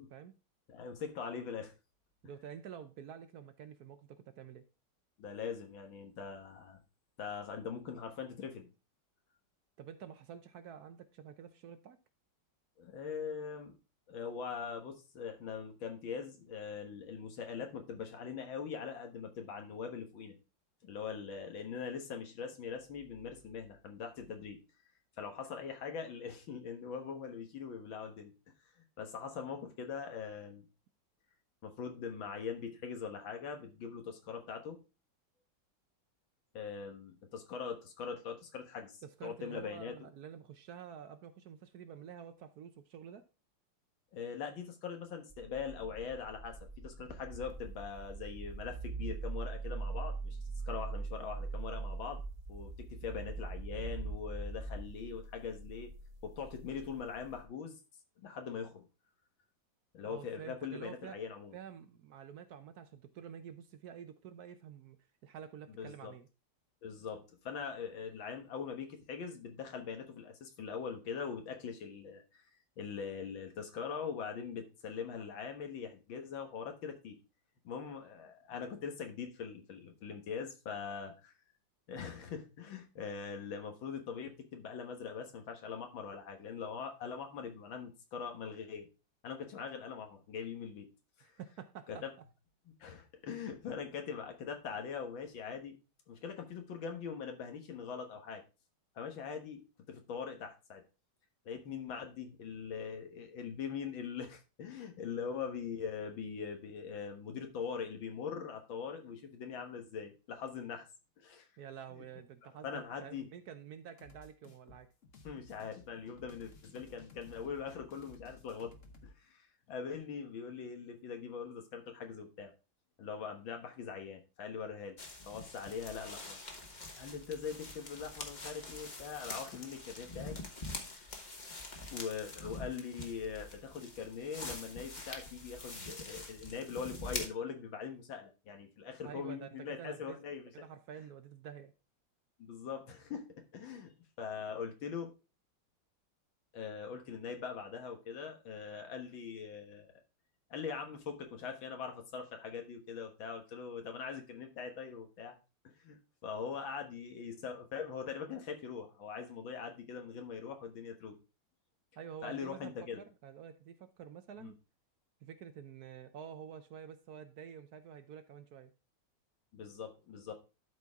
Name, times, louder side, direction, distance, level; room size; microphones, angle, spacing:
voice 1, 0.7-1.7 5.2-6.8 7.2-8.7 12.8-13.8 14.1-20.4 20.8-24.6 25.2-28.3 28.8-30.7 31.6-34.8 36.5-40.0 44.1-50.4 50.7-52.2 52.5-55.9 56.2-57.8 58.2-58.9 59.9-61.5 65.8-66.1 66.8-72.4 72.8-77.2 77.6-81.3 81.9-88.9 89.2-90.9 91.2-91.3 91.9-92.1 92.7-95.8 96.1-98.4 99.0-100.8 101.5-110.9 111.2-111.5 112.6-113.3 115.2-118.7 119.0-122.5 123.0-125.0 125.3-126.4 127.0-130.4 130.7-131.1 131.9-140.5 142.4-143.3 143.5-145.1 146.5-149.9 150.5-155.4 155.6-161.2 162.2-163.0 164.4-164.5 169.5-170.3, left 6 dB, 90° left, 2.1 m, -42 dB
voice 2, 2.2-4.6 9.8-12.0 39.0-43.2 60.0-61.2 61.5-65.0 65.2-66.3 91.2-92.0 93.7-93.8 111.6-114.9 139.0-141.7 162.0-164.6 165.2-168.7, right 8 dB, 65° right, 1.0 m, -49 dB
sound 1, 45.3-57.4, right 3 dB, 30° right, 1.0 m, -42 dB
sound 2, 114.0-119.1, left 2 dB, 45° left, 1.2 m, -57 dB
Soft walking through very dry leaves and twigs, 125.0-137.3, left 2 dB, 25° left, 1.2 m, -45 dB
11.5 x 4.4 x 3.5 m
omnidirectional pair, 2.1 m